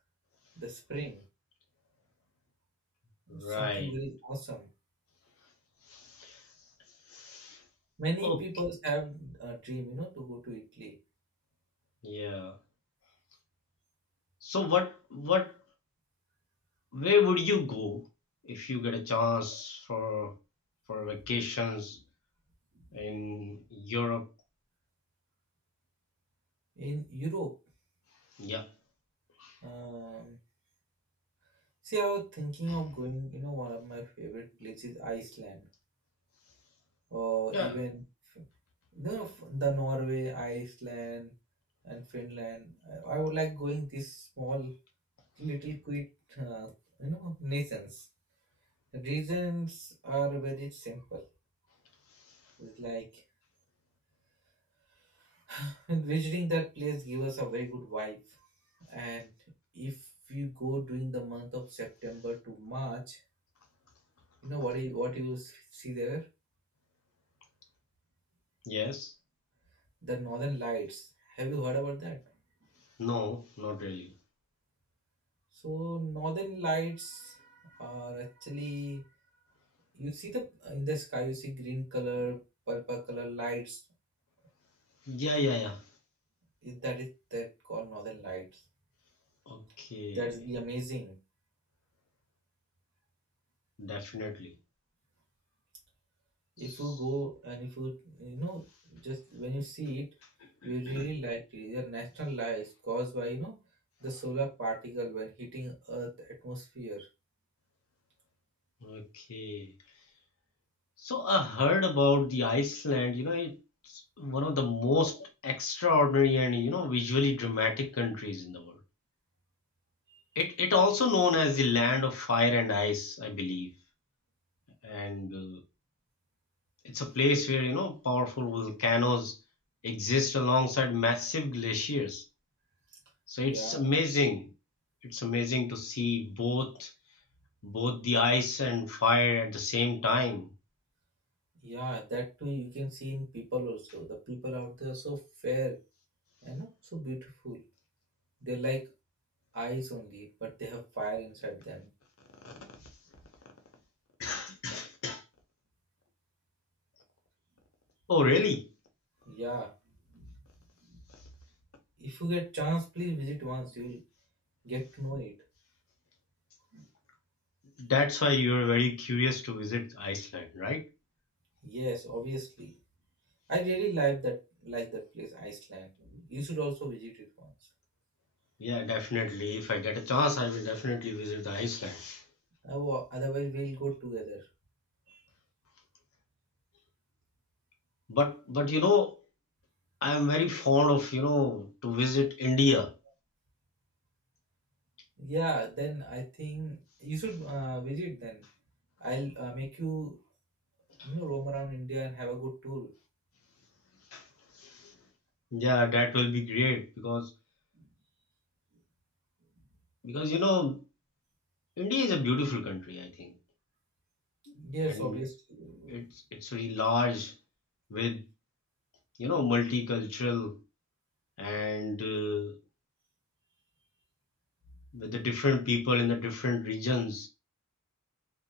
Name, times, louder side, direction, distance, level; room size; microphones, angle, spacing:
voice 1, 0.6-1.2 3.3-4.7 8.0-10.9 26.8-27.5 29.6-30.4 31.8-35.7 37.1-38.0 38.9-41.3 41.8-44.7 45.4-46.7 47.0-48.0 48.9-51.2 52.6-53.1 55.5-58.2 58.9-59.3 59.7-60.0 60.3-63.2 64.4-66.3 70.0-72.2 75.6-79.0 79.9-82.4 82.7-83.8 86.6-88.6 90.1-91.2 96.6-98.6 98.9-100.1 100.6-103.6 104.0-107.1 120.1-120.2 133.5-133.8 141.6-145.8 146.4-147.6 148.4-148.8 149.5-151.9 159.3-159.7 160.1-160.3 162.0-164.0 164.6-165.3 166.7-166.8 171.6-172.7 173.5-177.5 182.6-184.5 185.1-185.2 195.2-198.4 199.0-200.2 201.0-202.9 214.5-216.1, right 2 dB, 55° right, 1.1 m, -36 dB
voice 2, 3.3-3.9 5.9-6.4 7.1-7.6 8.2-8.4 12.0-12.5 14.4-15.5 16.9-18.0 18.4-20.3 20.9-22.0 22.9-24.3 28.4-28.7 29.4-29.5 32.7-32.8 37.5-37.7 68.7-69.1 73.0-74.1 85.1-85.8 89.5-90.2 93.8-94.5 100.6-101.0 108.8-109.7 111.0-113.6 113.9-118.8 120.4-123.7 124.8-125.6 126.8-129.3 129.8-132.2 133.3-134.5 135.0-136.9 137.6-140.5 152.4-152.5 154.2-155.2 158.1-158.7 167.8-170.9 178.6-182.2 188.1-189.2 190.0-192.9 201.0-201.1 204.1-204.2 204.6-204.9 205.5-207.3 210.0-210.8 211.8-213.3 214.9-215.2 215.9-217.3 217.9-218.2 219.2-220.6 221.4-222.6 224.9-227.3, left 3 dB, 75° left, 0.7 m, -29 dB
2.6 x 2.2 x 2.6 m
head